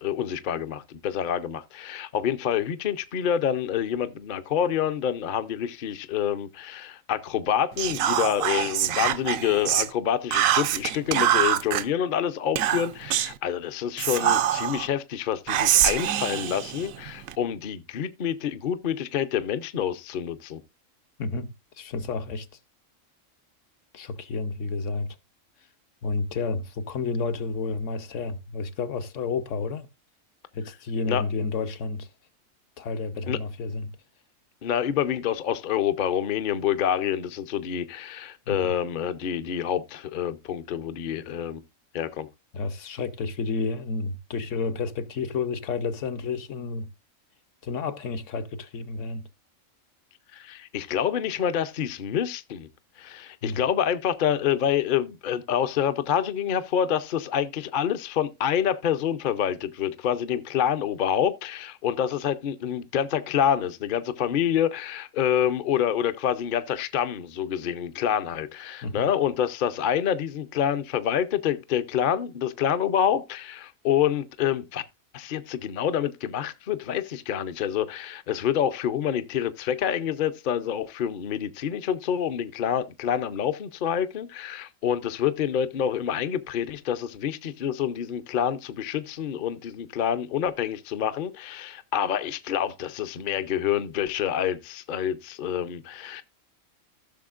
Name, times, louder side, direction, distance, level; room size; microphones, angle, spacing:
voice 1, 0.0-20.6 31.1-31.2 33.3-33.4 34.6-41.6 41.9-42.3 50.3-52.7 53.0-74.8 75.1-96.2, left 9 dB, 50° left, 0.7 m, -27 dB
Whispering, 7.8-9.9 10.3-11.8 12.5-13.4 14.0-14.9 15.5-17.3, right 11 dB, 85° right, 1.1 m, -24 dB
voice 2, 21.2-22.5 23.9-25.2 26.0-29.9 30.5-32.1 32.8-33.9 38.5-38.7 41.2-41.4 42.5-46.9 47.6-49.3 53.4-53.6 68.8-69.1, left 4 dB, 70° left, 1.2 m, -31 dB
15.5 x 6.3 x 2.4 m
omnidirectional pair, 1.4 m